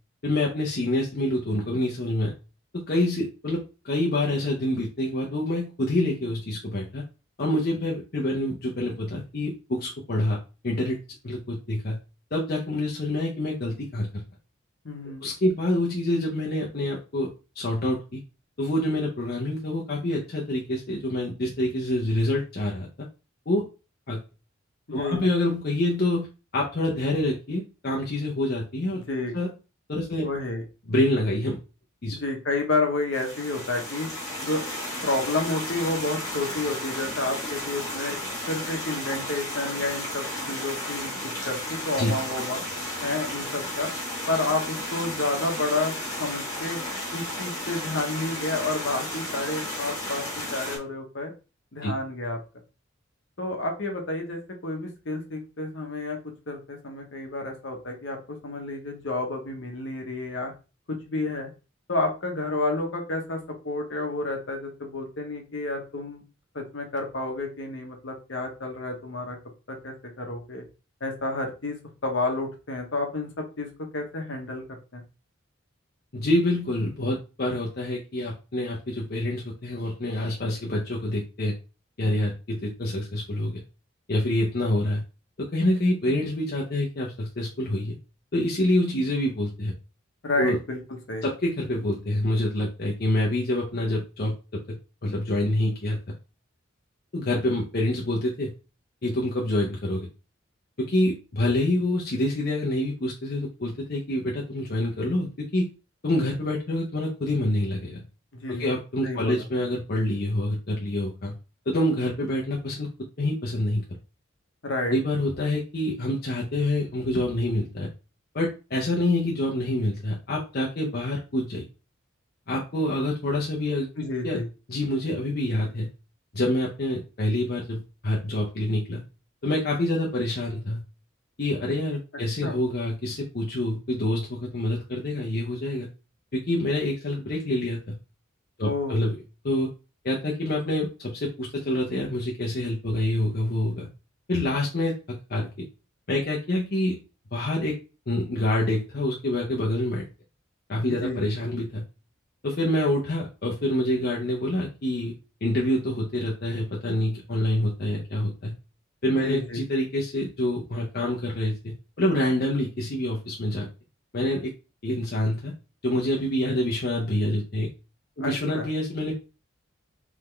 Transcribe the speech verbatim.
फिर मैं अपने सीनियर से मिलूँ तो उनको भी नहीं समझ में आया। तो कई सी मतलब कई बार ऐसा दिन बीतने के बाद वो मैं खुद ही लेके उस चीज़ को बैठा और मुझे मैं फिर मैंने जो मैंने पता कि बुक्स को पढ़ा, इंटरनेट मतलब कुछ देखा, तब जाके मुझे समझ में आया कि मैं गलती कहाँ कर रहा। हुँ, उसके बाद वो चीज़ें जब मैंने अपने आप को सॉर्ट आउट की, तो वो जो मेरा प्रोग्रामिंग था वो काफ़ी अच्छा तरीके से जो मैं जिस तरीके से रिज़ल्ट चाह रहा था, वो आ तो वहाँ जी, पे अगर कहिए तो आप थोड़ा धैर्य रखिए, काम चीज़ें हो जाती हैं और जी, थोड़ा-सा थोड़ा-सा वही। ब्रेन लगाइए हम चीज़ जी, कई बार वही ऐसे ही होता है कि जो प्रॉब्लम होती है वो बहुत छोटी होती है। जैसे आप किसी उसमें सिर्फ़ एक इंडेंटेशन या इन सब चीज़ों की दिक्कत थी, जी, कॉमा-वॉमा हैं इन सब का, पर आप उसको ज़्यादा बड़ा समझ के इस चीज़ पे ध्यान नहीं गया और बाकी सारे आस-पास के सारे हो रहे ऊपर जी, ध्यान गया आपका। तो आप ये बताइए जैसे कोई भी स्किल सीखते समय या कुछ करते समय कई बार ऐसा होता है कि आपको समझ लीजिए जॉब अभी मिल नहीं रही है या कुछ भी है, तो आपका घर वालों का कैसा सपोर्ट या वो रहता है जैसे बोलते नहीं है कि यार तुम सच में कर पाओगे कि नहीं, मतलब क्या चल रहा है तुम्हारा, कब तक कैसे करोगे? ऐसा हर चीज़ सवाल उठते हैं, तो आप इन सब चीज़ को कैसे हैंडल करते हैं? जी, बिल्कुल, बहुत बार होता है कि अपने आपके जो पेरेंट्स होते हैं, वो अपने आस-पास के बच्चों को देखते हैं, यार यार, ये तो इतना सक्सेसफुल हो गया या फिर ये इतना हो रहा है। तो कहीं न कहीं पेरेंट्स भी चाहते हैं कि आप सक्सेसफुल होइए, तो इसीलिए वो चीज़ें भी बोलते हैं। तो राइट, बिल्कुल सही। सबके घर पे बोलते हैं, मुझे तो लगता है कि मैं भी जब अपना जब जॉब तब तक मतलब जॉइन नहीं किया था, तो घर पे पेरेंट्स बोलते थे कि तुम कब जॉइन करोगे? क्योंकि भले ही वो सीधे-सीधे अगर नहीं भी पूछते थे तो बोलते थे कि बेटा तुम जॉइन कर लो क्योंकि तुम घर पे बैठे रहोगे तुम्हारा खुद ही मन नहीं लगेगा। जी, क्योंकि अब तुम सही कॉलेज बोला। में अगर पढ़ लिए हो, अगर कर लिए हो काम, तो तुम घर पे बैठना पसंद खुद में ही पसंद नहीं करो। कई राइट, बार होता है कि हम चाहते हैं हमको जॉब नहीं मिलता है, बट ऐसा नहीं है कि जॉब नहीं मिलता है, आप जाके बाहर कूद जाइए। आपको अगर थोड़ा-सा भी अ, जी, क्या जी। जी, मुझे अभी भी याद है, जब मैं अपने पहली बार जब बाहर जॉब के लिए निकला, तो मैं काफ़ी ज़्यादा परेशान था कि अरे यार! कैसे अच्छा, होगा? किससे पूछूँ? कोई दोस्त होगा तो मदद कर देगा, ये हो जाएगा। क्योंकि मैंने एक साल ब्रेक ले लिया था, जॉब ओह! मतलब तो क्या था कि मैं अपने सबसे पूछता चल रहा था, यार मुझे कैसे हेल्प होगा? ये होगा, वो होगा। फिर लास्ट में थक-हार के मैं क्या किया कि बाहर एक उम, गार्ड एक था, उसके ब के बगल में बैठ गया। काफ़ी ज़्यादा जी, परेशान भी था। तो फिर मैं उठा और फिर मुझे गार्ड ने बोला कि इंटरव्यू तो होते रहता है, पता नहीं कि ऑनलाइन होता है या क्या होता है। फिर जी, मैंने जी। किसी तरीके से जो वहाँ काम कर रहे थे, मतलब रैंडमली किसी भी ऑफ़िस में जाके मैंने एक इंसान था, जो मुझे अभी भी याद है विश्वनाथ भैया जो थे। तो विश्वनाथ अच्छा, भैया से मैंने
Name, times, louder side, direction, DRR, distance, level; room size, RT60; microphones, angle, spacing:
voice 1, 0.2-2.4 2.7-7.0 7.4-10.4 10.6-11.0 11.2-12.0 12.3-14.1 15.2-17.3 17.6-18.2 18.6-23.1 23.5-23.6 24.1-24.2 24.9-29.0 29.3-29.5 29.9-30.3 30.9-31.6 32.0-32.2 42.0-42.2 51.8-51.9 76.1-81.5 82.0-83.6 84.1-85.0 85.4-88.0 88.3-89.7 90.4-90.6 91.2-94.8 95.0-96.1 97.1-98.5 99.0-100.1 100.8-105.7 106.0-108.0 108.5-111.3 111.7-112.9 113.2-113.8 114.9-117.9 118.3-121.7 122.5-123.9 124.2-124.4 124.7-125.9 126.3-129.0 129.4-130.8 131.4-135.9 136.3-138.0 138.6-139.2 139.4-139.7 140.0-143.9 144.3-145.7 146.1-147.0 147.3-147.8 148.1-150.0 150.7-151.8 152.4-155.1 155.4-158.5 159.0-163.7 164.1-164.5 164.8-165.5 165.8-167.7 168.2-169.2, left 1 dB, 50° left, -2 dB, 0.7 m, -26 dB
voice 2, 14.8-15.3 24.9-25.2 29.1-29.3 30.2-30.6 32.1-34.1 34.4-34.6 35.0-38.2 38.5-42.6 43.0-43.9 44.3-45.9 46.2-46.8 47.1-50.2 50.5-51.3 51.7-52.4 53.4-56.2 56.5-60.5 60.9-61.5 61.9-66.2 66.5-69.4 69.7-70.6 71.0-73.7 73.9-74.6 74.9-75.0 90.2-91.2 108.3-108.7 109.0-109.4 114.6-115.0 124.0-124.5 132.4-132.6 138.6-139.0 150.9-151.2 159.1-159.7 166.4-166.5 168.2-168.7, left 2 dB, 65° left, 3 dB, 1.0 m, -30 dB
sound 1, 33.1-50.8, left 1 dB, 15° left, 1.5 m, -33 dB
3.7 x 3.6 x 3.3 m, 0.31 s
head